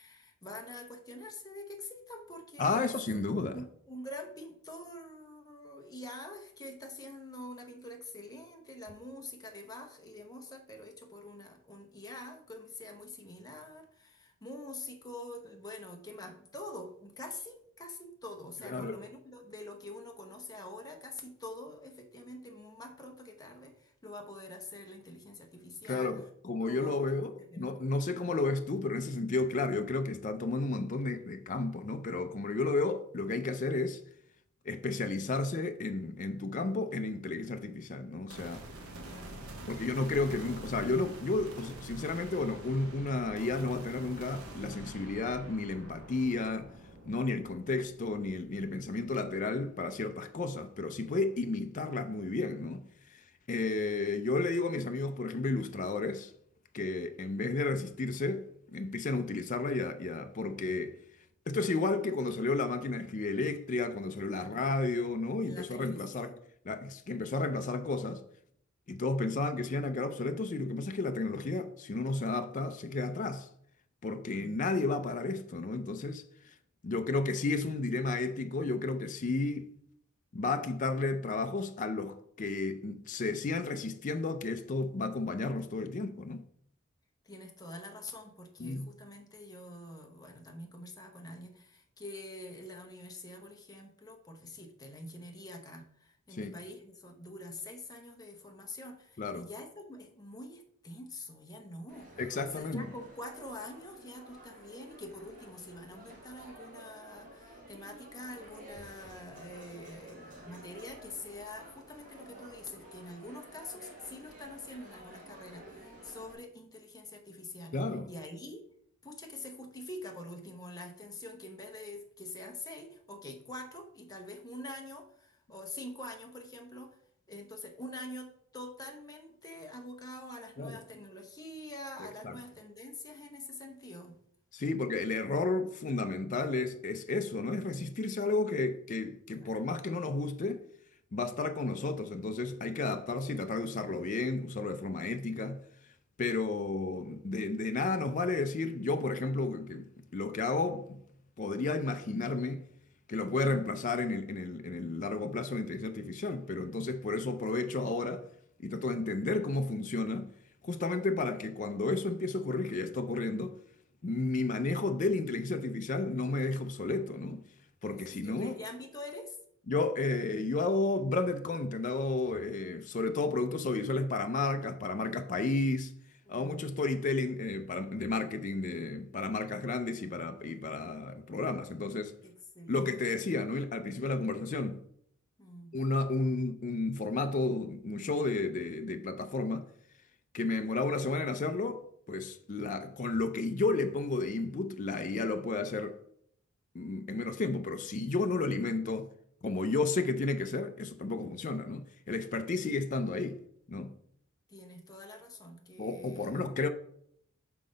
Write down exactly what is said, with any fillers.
van a cuestionarse de que existan Ah, porque eso sin duda. un, un gran pintor I A que está haciendo una pintura excelente, la música de Bach y de Mozart, pero hecho por una, un I A que sea muy similar, músico, bueno, ¿qué más? Todo, casi, casi todo, o sea, por lo Claro. menos lo- de lo que uno conoce ahora, casi todo, efectivamente, más pronto que tarde, lo va a poder hacer la inteligencia artificial, Claro, como yo lo todo, veo, no, etcétera. no sé cómo lo ves tú, pero en ese sentido, claro, yo creo que está tomando un montón de, de campos, ¿no? Pero como yo lo veo, lo que hay que hacer es especializarse en, en tu campo en inteligencia artificial, ¿no? O sea, porque yo no creo que nunca, o sea, yo, no, yo o sea, sinceramente, bueno, un- una I A no va a tener nunca la sensibilidad, ni la empatía, ¿no? Ni el contexto, ni el, ni el pensamiento lateral para ciertas cosas, pero sí puede imitarlas muy bien, ¿no? Eh, yo le digo a mis amigos, por ejemplo, ilustradores, que en vez de resistirse, empiecen a utilizarla ya, ya, porque esto es igual que cuando salió la máquina de escribir eléctrica, cuando salió la radio, ¿no? Y La empezó a televisión. reemplazar, la- que empezó a reemplazar cosas, y todos pensaban que se iban a quedar obsoletos, y lo que pasa es que la tecnología, si uno no se adapta, se queda atrás, porque nadie va a parar esto, ¿no? Entonces, yo creo que sí es un dilema ético, yo creo que sí va a quitarle trabajos a los que se sigan resistiendo a que esto va a acompañarnos todo el tiempo, ¿no? Tienes toda la razón, porque Mm. justamente yo, bueno, también conversaba con alguien que en la universidad, por ejemplo, por decirte, la ingeniería acá en mi Sí, país eso dura seis años de formación y claro, ya eso es muy extenso, ya no. O sea, ya exactamente. con cuatro años ya tú estás bien y que por último si van a aumentar alguna temática, alguna eh, materia que sea justamente lo que tú dices, que en algunos casos sí lo están haciendo en algunas carreras sobre inteligencia artificial. Y Claro, ahí, pucha que se justifica por último la extensión, que en vez de que sean seis, ok, cuatro y tal vez un año o cinco años, por ejemplo. Entonces, un año totalmente abocado a las nuevas claro, tecnologías, a las nuevas exacto. tendencias en ese sentido. Sí, porque el error fundamental es, es eso, ¿no? Es resistirse a algo que, que, que por más que no nos guste, va a estar con nosotros. Entonces hay que adaptarse y tratar de usarlo bien, usarlo de forma ética. Pero de, de nada nos vale decir, yo por ejemplo, que lo que hago, podría imaginarme que lo puede reemplazar en el, en el, en el largo plazo la inteligencia artificial. Pero entonces por eso aprovecho ahora y trato de entender cómo funciona, justamente para que cuando eso empiece a ocurrir, que ya está ocurriendo, mi manejo de la inteligencia artificial no me deje obsoleto, ¿no? Porque si Sí, ¿de qué no, ámbito eres? yo, eh, yo hago branded content, hago eh, sobre todo productos audiovisuales para marcas, para marcas país, hago mucho storytelling eh, para- de marketing de, para marcas grandes y para, y para programas. Entonces, lo que te Excelente. decía, ¿no? Al principio de la conversación, Mm. una- un, un formato, un show de, de de plataforma que me demoraba una semana en hacerlo, pues la, con lo que yo le pongo de input, la I A lo puede hacer mm, en menos tiempo, pero si yo no lo alimento como yo sé que tiene que ser, eso tampoco funciona, ¿no? El expertise sigue estando ahí, ¿no? Tienes toda la razón, O, o por lo que menos creo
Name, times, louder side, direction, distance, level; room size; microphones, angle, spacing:
voice 1, 0.0-3.0 3.5-26.2 26.6-27.0 27.4-27.8 39.1-39.4 64.4-64.6 65.4-66.4 74.3-74.6 87.2-118.7 119.0-127.0 127.3-134.2 139.4-139.6 167.8-169.4 176.3-176.7 182.2-183.0 185.4-185.8 204.5-206.4, left 1 dB, 20° left, 0.8 m, -46 dB
voice 2, 2.6-3.6 18.6-19.0 25.9-34.0 34.7-38.6 39.7-46.7 47.1-53.2 53.5-56.3 56.7-61.0 61.5-66.3 66.7-68.2 68.9-73.5 74.0-76.2 76.8-79.7 80.3-86.5 88.6-88.8 96.4-96.5 99.2-99.4 102.2-102.9 117.7-118.1 130.6-130.8 132.2-132.4 134.5-140.6 141.1-145.6 146.2-151.0 151.4-152.6 153.1-158.3 158.6-160.3 160.6-163.6 164.0-167.4 167.8-168.5 169.7-175.9 176.3-182.1 182.7-184.8 185.7-189.7 190.3-196.0 196.7-199.1 199.4-203.4 203.7-203.9 205.8-206.7, left 3 dB, 35° left, 0.4 m, -32 dB
sound 1, 38.3-49.6, right 1 dB, 90° right, 1.1 m, -47 dB
sound 2, 101.9-116.3, right 1 dB, 40° right, 1.7 m, -52 dB
5.7 x 3.9 x 5.1 m
head